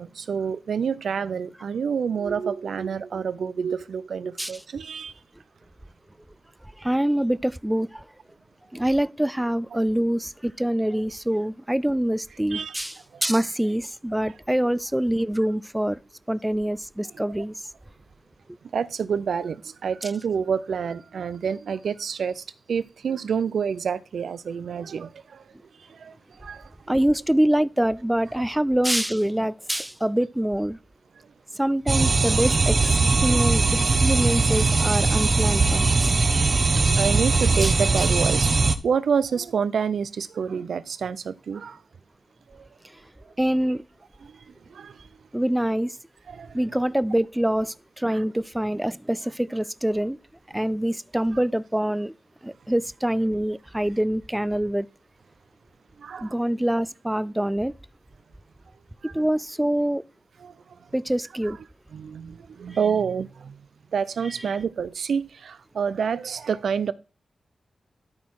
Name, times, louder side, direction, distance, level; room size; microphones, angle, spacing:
voice 1, 0.0-5.1 9.7-9.8 12.5-12.8 13.1-13.2 17.3-17.4 18.7-25.4 25.8-27.0 36.2-36.4 36.7-38.5 38.8-41.8 42.5-42.7 44.2-44.4 44.7-45.1 46.3-46.6 48.0-48.2 51.3-51.4 56.0-56.4 59.0-59.1 60.4-60.8 61.5-61.6 61.9-63.6 63.9-66.9, right 6 dB, 85° right, 0.4 m, -28 dB
voice 2, 6.8-8.1 8.7-16.0 16.3-17.7 26.9-30.8 31.5-33.6 34.0-36.2 37.6-38.1 42.8-43.0 43.4-43.8 45.3-46.0 46.5-50.2 50.5-52.1 52.4-54.9 56.2-57.7 59.0-60.0 60.9-61.6 64.2-64.4, right 1 dB, 10° right, 0.4 m, -25 dB
sound 1, 31.9-38.7, right 3 dB, 45° right, 0.8 m, -20 dB
13.0 x 4.4 x 4.6 m
cardioid pair, 80°, 0 cm